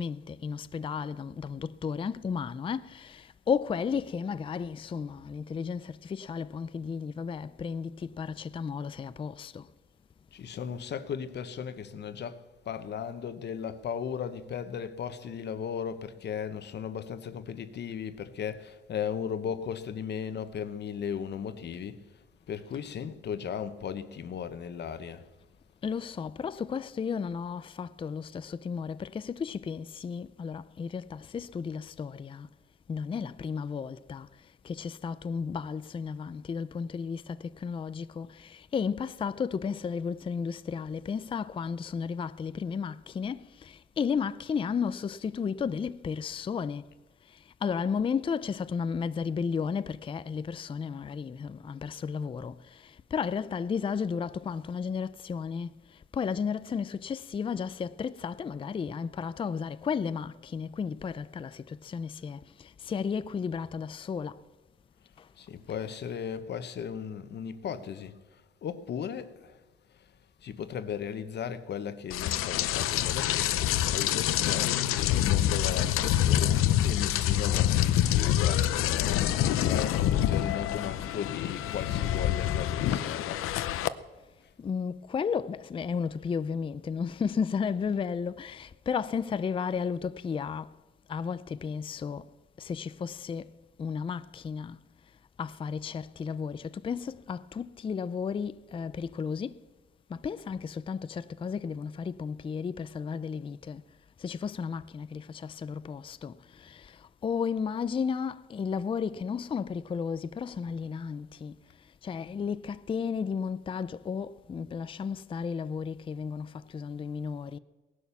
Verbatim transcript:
in ospedale da un, da un dottore anche umano, eh, o quelli che magari, insomma, l'intelligenza artificiale può anche dirgli, vabbè, prenditi il paracetamolo, sei a posto. Ci sono un sacco di persone che stanno già parlando della paura di perdere posti di lavoro perché non sono abbastanza competitivi, perché eh, un robot costa di meno per mille e uno motivi, per cui sento già un po' di timore nell'aria. Lo so, però su questo io non ho affatto lo stesso timore, perché se tu ci pensi, allora in realtà se studi la storia, non è la prima volta che c'è stato un balzo in avanti dal punto di vista tecnologico, e in passato tu pensa alla rivoluzione industriale, pensa a quando sono arrivate le prime macchine e le macchine hanno sostituito delle persone. Allora al momento c'è stata una mezza ribellione perché le persone magari hanno perso il lavoro, però in realtà il disagio è durato quanto? Una generazione. Poi la generazione successiva già si è attrezzata e magari ha imparato a usare quelle macchine, quindi poi in realtà la situazione si è, si è riequilibrata da sola. Sì, può essere, può essere un, un'ipotesi, oppure si potrebbe realizzare quella che viene parlata di qualsivoglia. Quello beh, è un'utopia ovviamente, non sarebbe bello, però senza arrivare all'utopia a volte penso se ci fosse una macchina a fare certi lavori, cioè tu pensa a tutti i lavori eh, pericolosi, ma pensa anche soltanto a certe cose che devono fare i pompieri per salvare delle vite, se ci fosse una macchina che li facesse al loro posto. O immagina i lavori che non sono pericolosi, però sono alienanti, cioè le catene di montaggio, o lasciamo stare i lavori che vengono fatti usando i minori.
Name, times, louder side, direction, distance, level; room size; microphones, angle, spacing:
voice 1, 0.0-9.7 22.7-22.8 25.8-32.5 32.9-46.9 47.2-64.5 65.2-65.3 65.7-66.0 81.1-81.6 84.6-90.8 91.1-94.8 95.4-99.7 100.1-103.8 104.2-117.6, left 6 dB, 25° left, 0.4 m, -34 dB
voice 2, 10.3-12.4 12.7-22.0 22.5-25.2 65.4-68.1 68.6-69.6 70.4-79.1 79.4-83.4, left 7 dB, 55° left, 1.1 m, -36 dB
Rain, 72.1-83.9, left 12 dB, 90° left, 0.7 m, -26 dB
18.0 x 11.5 x 7.1 m
cardioid pair, 135°, 21 cm